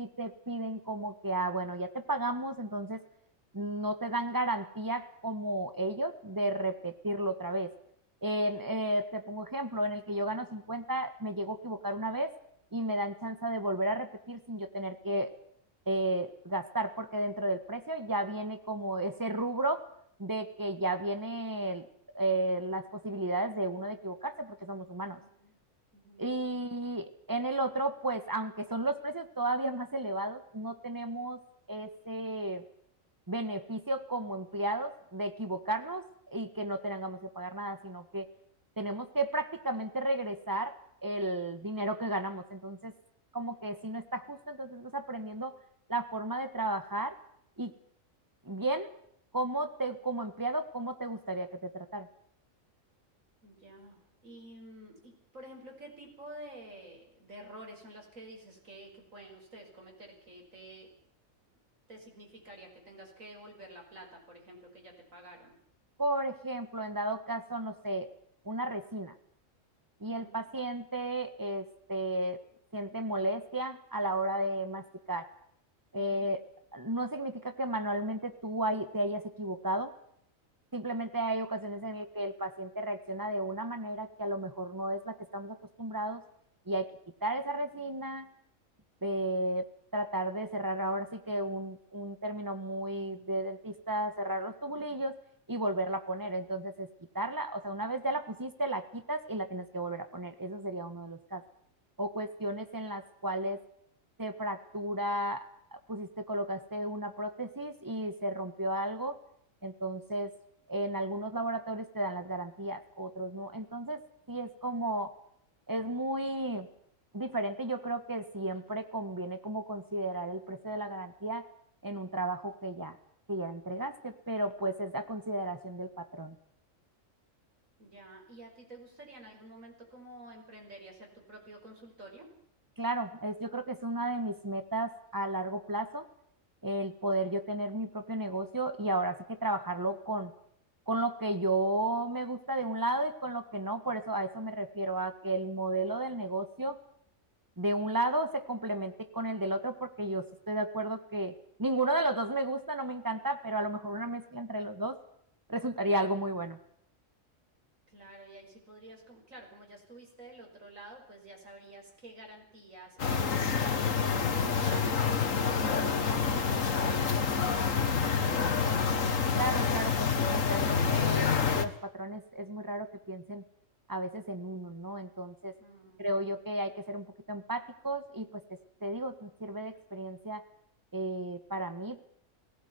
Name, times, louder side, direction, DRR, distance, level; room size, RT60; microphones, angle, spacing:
voice 1, 0.0-3.0 3.5-7.7 8.2-12.3 12.7-15.3 15.9-19.8 20.2-21.9 22.1-25.2 26.2-31.4 31.7-32.6 33.3-36.0 36.3-38.3 38.8-40.7 41.0-42.9 43.3-45.5 45.9-47.1 47.6-47.7 48.4-48.9 49.3-52.1 66.0-68.1 68.4-69.1 70.0-72.4 72.7-75.3 75.9-76.4 76.7-79.9 80.7-86.2 86.7-86.9 87.2-88.3 89.0-95.2 95.5-96.9 97.1-101.4 102.0-103.6 104.2-105.4 105.7-109.2 109.6-110.3 110.7-114.0 114.3-115.1 115.7-116.7 117.1-121.4 121.8-123.0 123.3-126.4 132.8-136.0 136.6-140.3 140.9-146.8 147.6-151.3 151.6-155.0 155.5-156.6 169.3-173.4 173.9-175.5 176.0-178.4 178.8-180.4 180.9-182.0, right 1 dB, 15° right, 9 dB, 1.6 m, -33 dB
voice 2, 25.2-25.6 25.9-26.3 43.5-43.8 53.4-60.9 61.9-65.6 70.1-70.4 75.9-76.3 127.8-132.3 157.9-163.9 164.3-168.8 175.6-176.0, right 1 dB, 75° right, 1 dB, 6.1 m, -49 dB
sound 1, 163.0-171.7, left 5 dB, 70° left, 1.8 m, -27 dB
19.5 x 17.5 x 9.7 m, 0.68 s
omnidirectional pair, 1.4 m